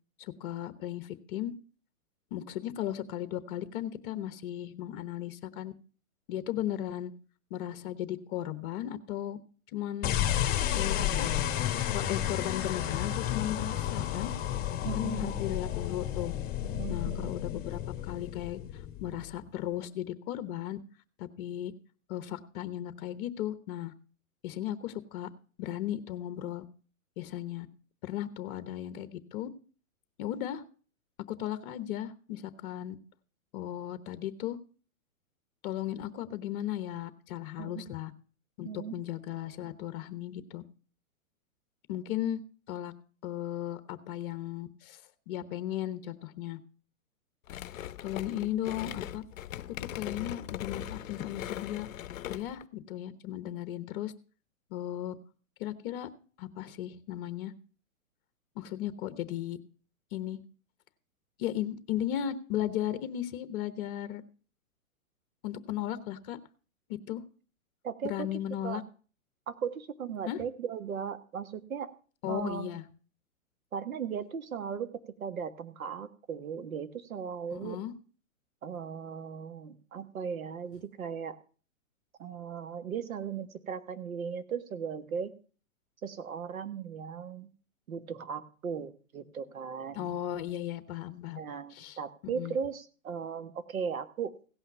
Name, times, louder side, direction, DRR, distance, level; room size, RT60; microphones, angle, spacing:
voice 1, 0.2-1.5 2.3-5.7 6.3-7.1 7.5-9.4 9.7-10.1 10.8-11.3 11.9-14.3 14.9-16.3 16.9-20.8 21.2-21.7 22.1-23.9 24.4-25.3 25.6-26.6 27.2-27.7 28.0-29.5 30.2-30.6 31.3-33.0 33.5-34.6 35.6-38.1 38.6-40.6 41.9-42.4 42.7-42.9 43.2-45.0 45.3-46.6 47.8-49.2 49.7-51.9 52.3-54.1 54.7-55.1 55.6-56.1 56.4-57.5 58.5-59.6 60.1-60.4 61.4-64.2 65.4-66.4 67.1-67.2 68.0-68.8 70.3-70.4 72.2-72.9 77.5-77.9 89.9-91.4 91.7-92.0 92.2-92.6, left 12 dB, 40° left, 12 dB, 1.0 m, -36 dB
sound 1, 10.0-19.4, left 11 dB, 20° left, 1.9 m, -32 dB
voice 2, 14.8-15.3 16.6-17.3 37.6-37.8 38.6-38.9 67.8-68.8 69.5-71.9 72.3-72.7 73.7-74.9 75.2-77.8 78.6-81.4 82.2-85.3 86.0-87.5 87.9-90.1 91.4-94.3, right 7 dB, 75° right, 10 dB, 1.5 m, -37 dB
sound 2, 47.5-52.6, left 11 dB, 65° left, 0.7 m, -40 dB
16.5 x 5.7 x 6.0 m, 0.41 s
hypercardioid pair, 130°, 42 cm